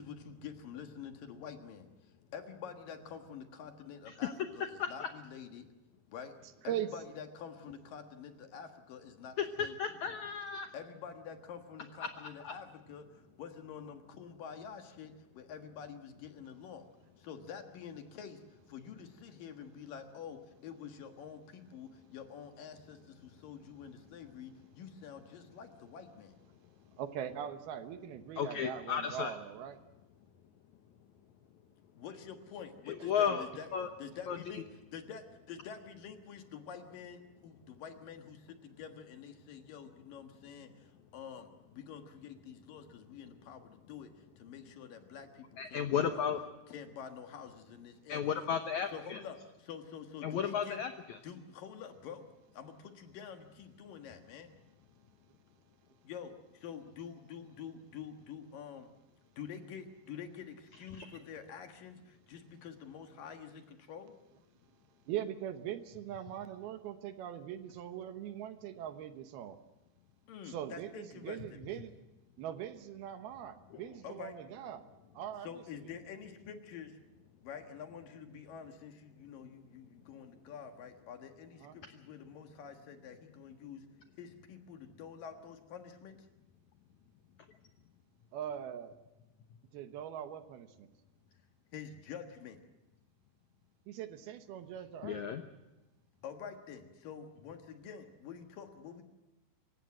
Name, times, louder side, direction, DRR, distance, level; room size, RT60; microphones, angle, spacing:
voice 1, 0.0-1.9 2.3-5.7 6.1-6.3 6.6-10.2 10.7-16.9 17.2-24.5 24.8-26.4 31.9-33.7 34.0-46.3 46.7-48.5 48.9-50.8 51.2-52.3 52.5-54.6 56.0-58.9 59.4-64.1 70.3-71.6 74.0-74.4 75.4-77.0 77.4-83.9 84.2-86.2 91.7-92.6 96.2-99.0, left 7 dB, 60° left, 7 dB, 2.8 m, -48 dB
voice 2, 9.8-10.7 12.0-12.5 28.4-29.3 32.9-33.4 33.7-33.9 34.3-34.6 45.6-46.4 48.1-49.2 50.2-51.2 60.9-61.2 95.0-95.4, left 7 dB, 85° left, 8 dB, 1.6 m, -34 dB
voice 3, 27.0-29.8 33.3-33.4 65.1-69.6 70.5-71.9 72.4-74.8 75.1-75.5 75.8-75.9 81.6-81.8 88.3-88.9 89.7-90.9 93.9-95.3, right 10 dB, 70° right, 10 dB, 2.8 m, -41 dB
26.0 x 16.0 x 7.6 m, 1.1 s
omnidirectional pair, 5.0 m